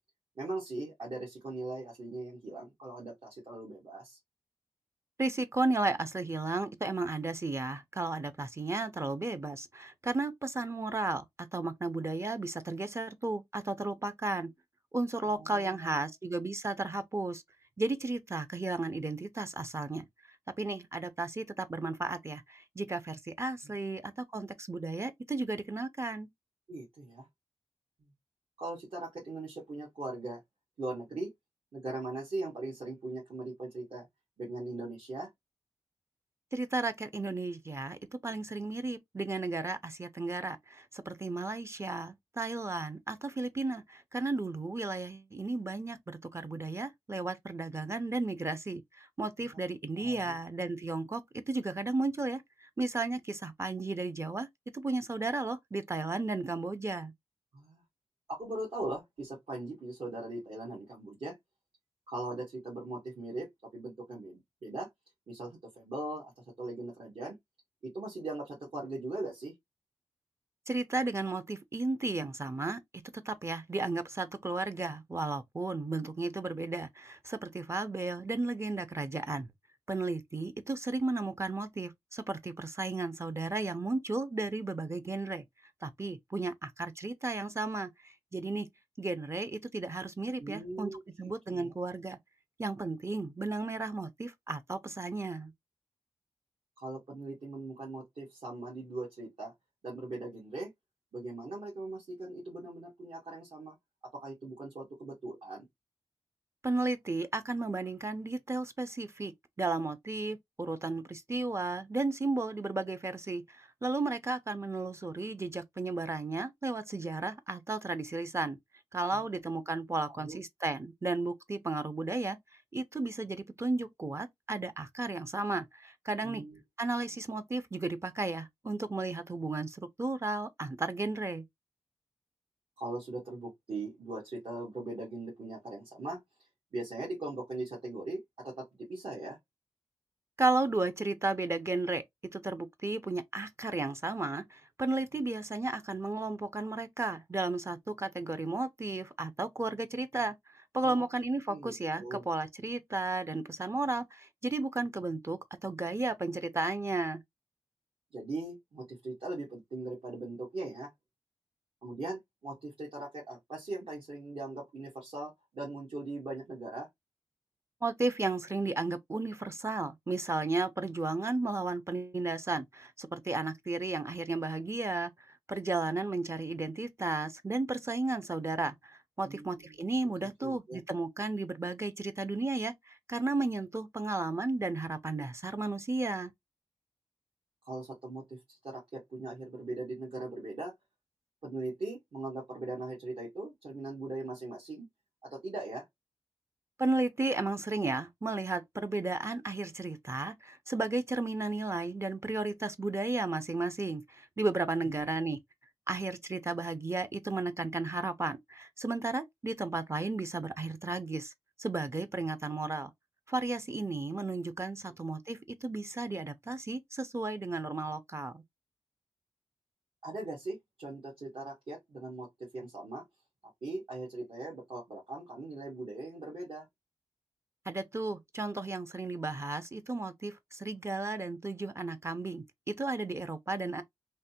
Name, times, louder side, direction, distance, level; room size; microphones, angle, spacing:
voice 1, 0.4-4.2 15.2-16.0 23.6-23.7 26.7-27.3 28.0-28.1 28.6-30.4 30.8-31.3 31.7-34.1 34.4-35.3 49.4-49.6 50.0-50.4 57.5-57.8 58.3-61.3 62.1-64.9 65.3-67.4 67.8-69.5 90.4-91.0 91.5-91.7 96.8-99.5 99.8-100.7 101.1-103.8 104.0-105.6 119.1-119.4 120.0-120.4 126.2-126.6 132.8-136.2 136.7-139.4 150.8-151.1 151.5-152.2 158.1-160.9 161.8-166.9 179.2-179.8 180.2-180.8 187.6-190.7 191.4-194.9 195.2-195.9 204.8-205.1 220.0-223.0 223.6-226.7, right 2 dB, 70° right, 1.5 m, -40 dB
voice 2, 5.2-11.2 11.5-14.5 14.9-17.4 17.8-20.0 20.6-26.3 36.5-51.2 51.5-54.5 54.7-57.1 70.7-72.8 73.2-79.5 79.9-85.4 85.8-88.7 89.0-90.9 91.2-92.2 92.6-95.5 106.6-109.3 109.6-118.6 118.9-122.4 122.7-126.4 126.8-131.4 140.4-142.0 142.3-157.2 167.8-186.3 196.8-205.4 205.9-211.3 211.6-212.9 213.3-218.4 227.7-233.8, right 3 dB, 30° right, 0.5 m, -34 dB
3.2 x 2.1 x 2.8 m
cardioid pair, 60°, 10 cm